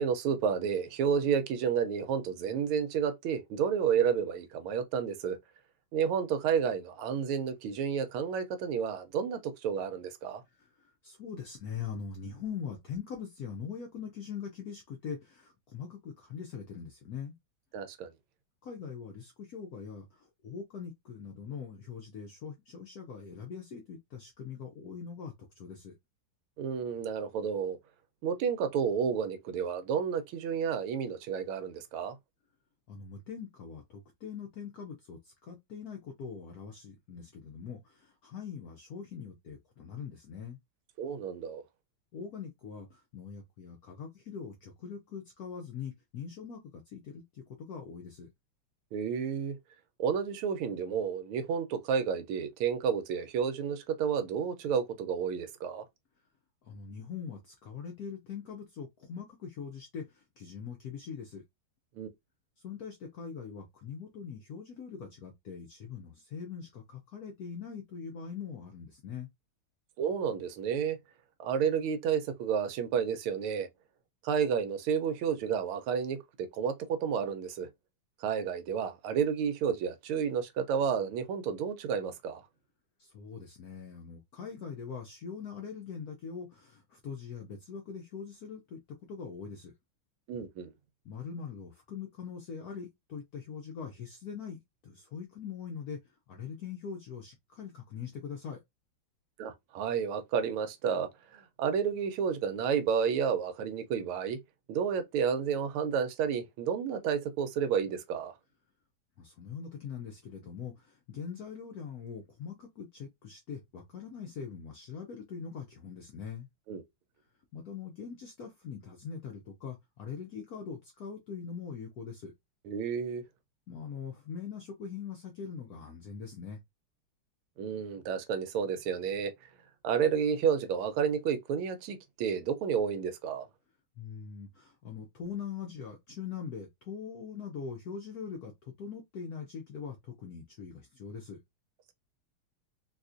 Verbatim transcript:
のスーパーで表示や基準が日本と全然違って、どれを選べばいいか迷ったんです。日本と海外の安全の基準や考え方にはどんな特徴があるんですか？そうですね。あの、日本は添加物や農薬の基準が厳しくて、細かく管理されてるんですよね。確かに。海外はリスク評価やオーガニックなどの表示で消費消費者が選びやすいといった仕組みが多いのが特徴です。うーん、なるほど。無添加とオーガニックではどんな基準や意味の違いがあるんですか？あの無添加は特定の添加物を使っていないことを表すんですけれども、範囲は商品によって異なるんですね。そうなんだ。オーガニックは農薬や化学肥料を極力使わずに認証マークがついているっていうことが多いです。へえ。同じ商品でも日本と海外で添加物や標準の仕方はどう違うことが多いですか？あの日本は使われている添加物を細かく表示して基準も厳しいです。うん。それに対して海外は国ごとに表示ルールが違って一部の成分しか書かれていないという場合もあるんですね。そうなんですね。アレルギー対策が心配ですよね。海外の成分表示が分かりにくくて困ったこともあるんです。海外ではアレルギー表示や注意の仕方は日本とどう違いますか？そうですね。あの海外では主要なアレルゲンだけを太字や別枠で表示するといったことが多いです。うんうん。〇〇を含む可能性ありといった表示が必須でないというそういう国も多いので、アレルゲン表示をしっかり確認してください。あ、はい、わかりました。アレルギー表示がない場合や分かりにくい場合、どうやって安全を判断したり、どんな対策をすればいいですか？まあそのような時なんですけれども、原材料欄を細かくチェックしてわからない成分は調べるというのが基本ですね。うん。またあの現地スタッフに尋ねたりとか、アレルギーカードを使うというのも有効です。ええ。まあ、あの不明な食品は避けるのが安全ですね。うん、確かにそうですよね。アレルギー表示が分かりにくい国や地域ってどこに多いんですか？うーんあの東南アジア、中南米、東欧など表示ルールが整っていない地域では特に注意が必要です。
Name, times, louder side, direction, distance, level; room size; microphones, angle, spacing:
voice 1, 0.0-5.4 5.9-10.4 17.7-18.1 26.6-27.8 28.2-32.1 41.0-41.6 48.9-49.6 50.0-55.8 62.0-62.1 70.0-71.0 71.4-73.7 74.2-77.7 78.2-82.4 90.3-90.7 99.4-104.4 104.7-108.3 116.7-116.8 122.6-123.2 127.6-129.3 129.8-133.5, right 7 dB, 85° right, 1.5 m, -31 dB
voice 2, 10.6-17.3 18.6-25.9 32.9-40.6 42.1-48.3 56.6-61.4 62.6-69.3 83.0-88.8 89.1-89.7 91.0-96.0 96.3-98.6 109.2-116.5 117.5-122.3 123.7-126.6 134.0-138.5 138.8-141.4, left 6 dB, 70° left, 0.9 m, -42 dB
4.0 x 2.4 x 2.5 m
omnidirectional pair, 2.3 m